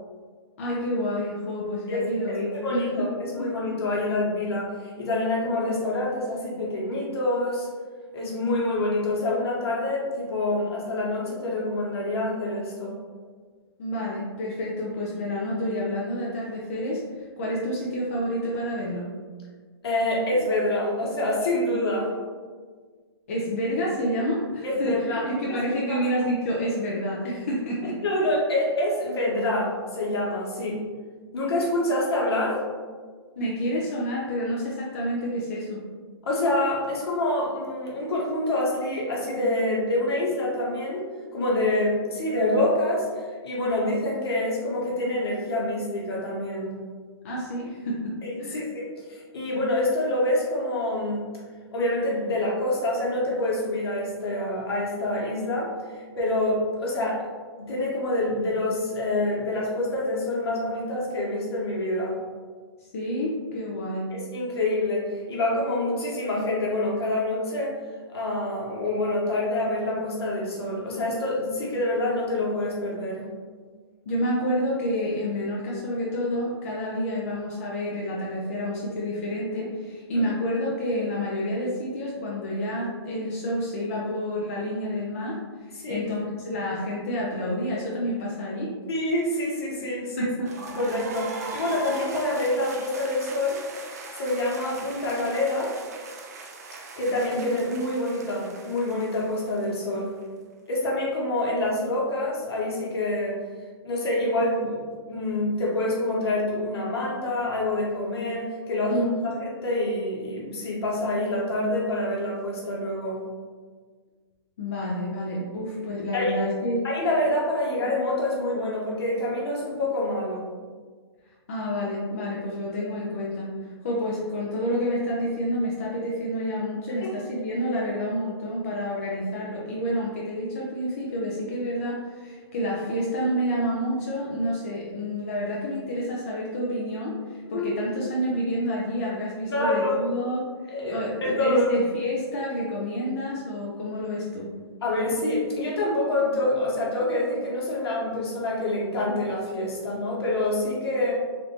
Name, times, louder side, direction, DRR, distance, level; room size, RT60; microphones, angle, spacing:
voice 1, 0.6-2.8 3.4-3.5 13.8-17.0 17.4-19.1 23.3-28.0 33.4-35.8 47.2-48.1 48.4-48.6 62.9-64.1 74.1-88.7 90.2-90.5 108.9-109.4 114.6-116.8 121.5-123.5 123.8-144.5, equal, 35° left, -5 dB, 0.4 m, -29 dB
voice 2, 1.9-4.7 5.0-7.7 8.1-13.0 19.8-22.1 24.6-25.6 25.9-26.0 27.8-30.8 31.3-32.6 36.2-41.1 41.3-46.8 48.2-48.8 49.1-51.3 51.7-57.2 57.6-62.2 64.1-67.7 68.1-73.3 80.1-80.3 85.8-86.1 88.9-90.3 90.8-93.6 94.2-95.7 96.9-100.1 100.7-103.4 103.8-104.8 105.1-109.1 109.4-113.2 116.1-116.3 116.8-120.5 127.0-127.1 137.5-137.7 139.5-140.0 140.7-141.6 144.8-151.1, left 1 dB, 65° left, -4 dB, 1.1 m, -26 dB
sound 1, 90.5-100.2, right 3 dB, 35° right, 0.4 m, -40 dB
3.3 x 2.5 x 2.9 m, 1.5 s
hypercardioid pair, 180°, 14 cm